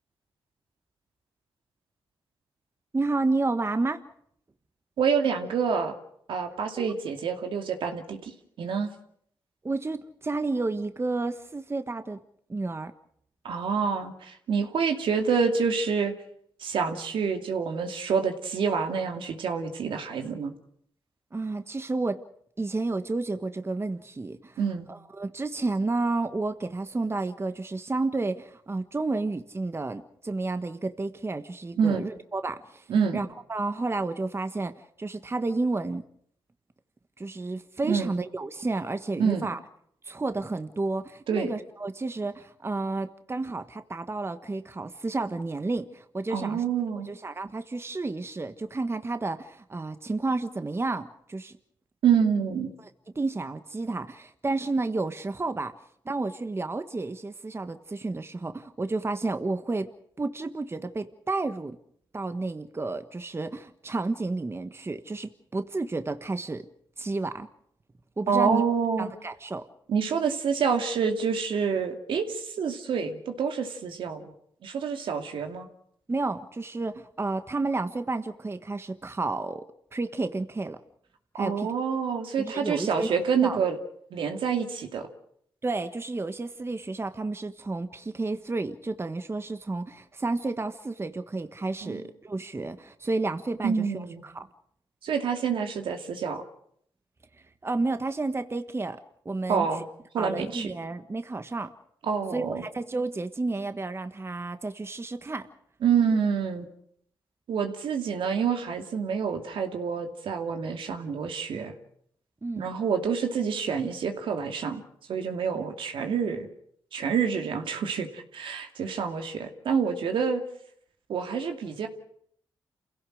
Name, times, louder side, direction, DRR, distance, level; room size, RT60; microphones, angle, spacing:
voice 1, 2.9-4.0 6.8-6.9 9.6-12.2 12.5-12.9 21.3-22.2 22.6-24.6 24.9-32.9 33.1-34.7 35.0-36.0 37.2-39.6 40.0-46.6 47.0-51.6 52.8-52.9 53.1-55.7 56.0-59.9 60.2-61.8 62.1-66.6 67.0-67.5 68.2-68.6 69.0-69.6 76.1-80.8 81.4-81.7 82.4-83.1 83.4-83.6 85.6-94.5 97.6-99.8 100.2-101.7 102.3-105.5 112.4-112.7, right 3 dB, 30° right, 9 dB, 1.4 m, -31 dB
voice 2, 5.0-5.9 6.3-8.3 8.6-8.9 13.4-16.1 16.6-20.5 24.6-24.9 31.8-32.0 32.9-33.2 37.9-38.1 39.2-39.5 41.3-41.5 46.3-47.1 52.0-52.7 68.3-69.1 69.9-74.3 74.6-75.7 81.3-83.8 84.1-85.1 91.8-92.0 93.6-94.2 95.0-96.4 99.5-99.8 100.1-100.7 102.0-102.6 105.8-106.7 107.5-111.7 112.6-114.8 115.1-116.5 116.9-120.4 121.1-121.9, right 6 dB, 80° right, 4 dB, 2.5 m, -27 dB
28.0 x 16.5 x 6.5 m, 0.68 s
cardioid pair, 60°, 9 cm